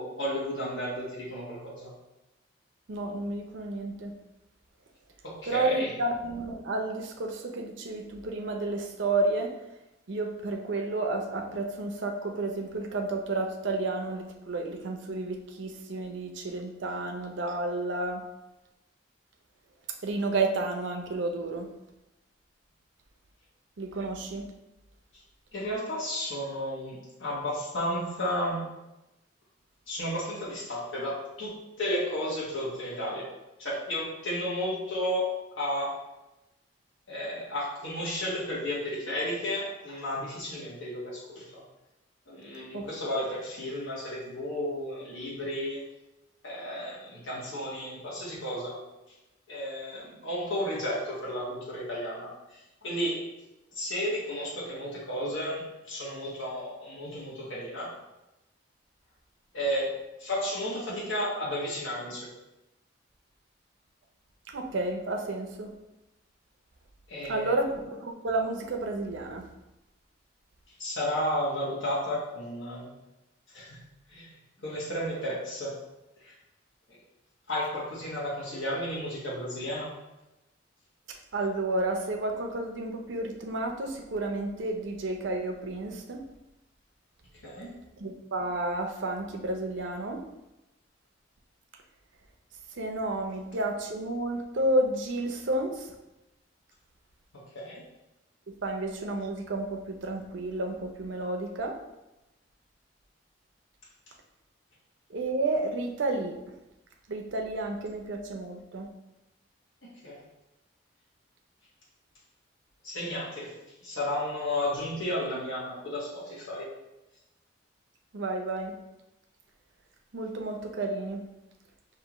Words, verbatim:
Hollywood Undead ti dicono qualcosa? No, non mi dicono niente. Ok. Però riguardo al discorso che dicevi tu prima delle storie, io per quello a- apprezzo un sacco, per esempio, il cantautorato italiano, le, tipo le, le canzoni vecchissime di Celentano, Dalla, Rino Gaetano, anche lo adoro. Li conosci? In realtà sono abbastanza, sono abbastanza distante da tutte le cose prodotte in Italia. Cioè, io tendo molto a, eh, a conoscerle per vie periferiche, ma difficilmente dico che ascolto. Mm, Oh, questo vale per film, serie T V, libri, eh, canzoni, qualsiasi cosa. Eh, ho un po' un rigetto per la cultura italiana. Quindi se riconosco che molte cose sono molto, molto, molto carine, eh, faccio molta fatica ad avvicinarmici. ok, ha senso. Allora E con la musica brasiliana. sarà valutata con, con estremo interesse. Hai qualcosina da consigliarmi di musica brasiliana? Allora, se vuoi qualcosa di un po' più ritmato, sicuramente D J Caio Prince, Ok. che fa funky brasiliano. Se no, mi piace molto Gilsons, Ok. che fa invece una musica un po' più tranquilla, un po' più melodica. E Rita Lee. Rita Lee anche mi piace molto. Ok. Segnati. Saranno aggiunti alla mia coda Spotify. Vai, vai. Molto molto carini.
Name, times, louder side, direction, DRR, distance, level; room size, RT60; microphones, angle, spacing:
voice 1, 0.0-1.9 5.2-5.9 25.1-25.2 25.5-28.7 29.9-33.3 33.6-36.0 37.1-41.6 42.3-45.8 46.4-48.8 49.5-53.3 53.7-57.9 59.5-62.3 67.1-67.5 70.8-72.9 73.5-73.8 74.1-74.3 74.6-75.8 76.2-76.3 77.5-79.9 87.4-87.8 97.5-97.8 109.9-110.2 112.8-113.5 113.8-116.7, equal, 75° left, -7 dB, 1.2 m, -33 dB
voice 2, 2.9-4.1 5.5-9.5 10.1-18.2 20.0-21.7 23.8-24.5 42.7-42.9 64.5-65.7 67.2-69.5 81.1-86.2 88.0-90.2 92.7-95.9 98.5-101.8 105.1-106.4 107.1-108.9 118.1-118.7 120.1-121.2, right 2 dB, 65° right, 3 dB, 0.5 m, -31 dB
5.5 x 2.6 x 3.0 m, 0.96 s
head